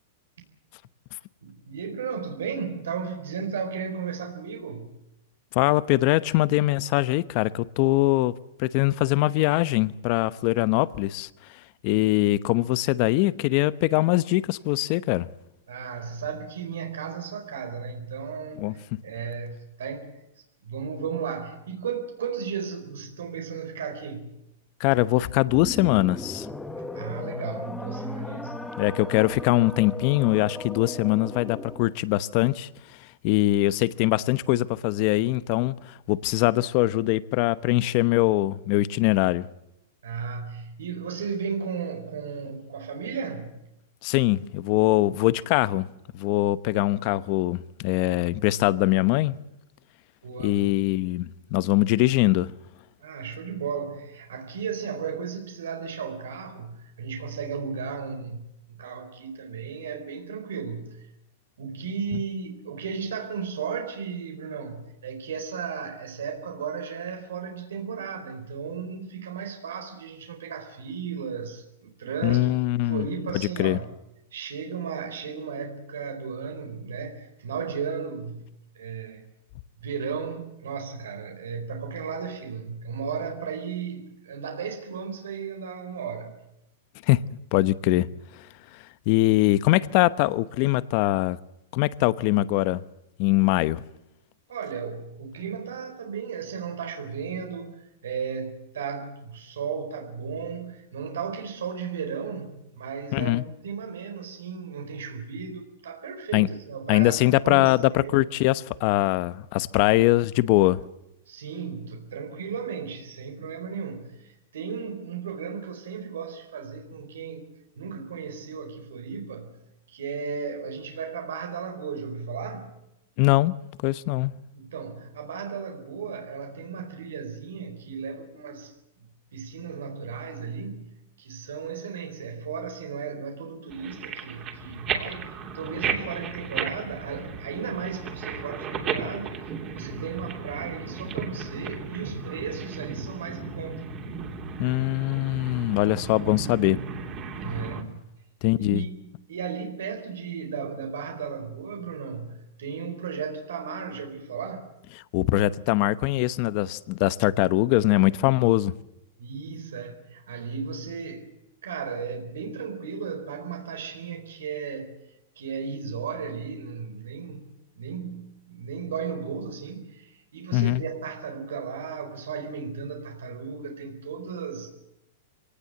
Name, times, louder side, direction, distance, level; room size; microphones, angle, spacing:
voice 1, 1.4-5.0 15.7-20.2 20.6-24.3 26.9-28.8 40.0-43.6 50.2-50.7 53.0-61.0 61.6-72.5 72.8-73.9 74.3-78.5 78.7-79.3 79.8-86.4 87.9-88.1 94.5-107.1 107.4-108.2 111.3-117.5 117.8-119.6 119.9-122.8 124.6-128.7 129.3-130.9 131.2-143.8 147.4-148.1 148.6-154.7 159.2-161.3 161.6-167.5 167.7-174.7, right 6 dB, 90° right, 4.3 m, -35 dB
voice 2, 5.5-11.3 11.8-15.3 18.6-18.7 24.8-26.5 28.8-32.7 33.2-35.8 36.1-39.5 44.0-45.9 46.1-49.4 50.4-52.5 72.2-73.1 73.6-73.8 87.1-87.2 87.5-88.1 89.1-91.4 91.7-92.8 93.2-93.8 103.1-103.4 106.3-106.5 106.9-110.8 123.2-123.5 123.8-124.3 144.6-146.8 148.4-148.8 155.1-158.7 170.5-170.8, left 17 dB, 45° left, 0.9 m, -22 dB
sound 1, 25.5-32.0, left 2 dB, 5° left, 1.3 m, -37 dB
sound 2, 133.7-147.8, right 5 dB, 25° right, 3.0 m, -34 dB
24.5 x 18.5 x 7.8 m
supercardioid pair, 150°, 0 cm